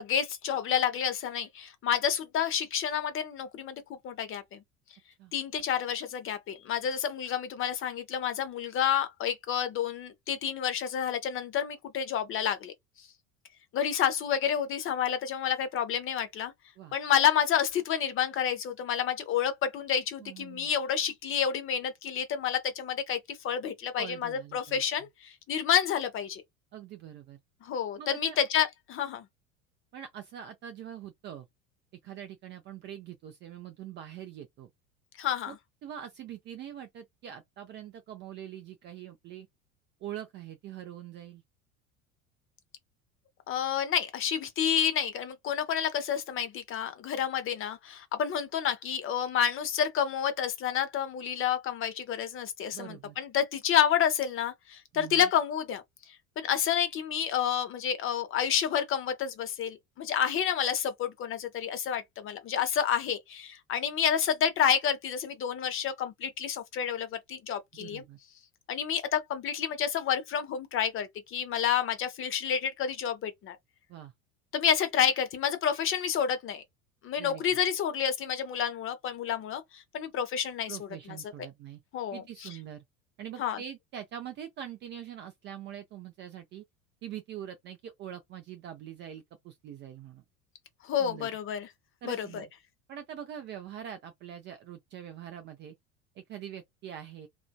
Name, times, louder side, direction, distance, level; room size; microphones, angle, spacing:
voice 1, 0.0-4.6 5.3-12.7 13.7-16.5 16.9-26.4 27.6-29.2 35.2-35.5 43.5-55.8 56.4-68.0 68.7-73.6 74.5-76.6 77.0-80.9 81.9-82.5 83.4-83.6 90.8-91.7 92.0-92.4, left 8 dB, 30° left, 0.6 m, -29 dB
voice 2, 20.2-20.7 24.0-24.8 26.7-27.4 28.0-28.4 29.9-31.5 32.0-34.7 35.5-35.6 35.8-39.5 40.0-41.4 52.7-53.2 54.9-55.3 67.8-68.2 73.9-74.1 77.2-77.4 80.7-81.8 82.1-82.8 83.2-86.6 87.0-90.2 91.0-91.3 92.0-92.5 92.9-95.8 96.2-97.3, right 10 dB, 30° right, 0.4 m, -43 dB
2.5 x 2.2 x 2.3 m
figure-of-eight pair, 75°, 42 cm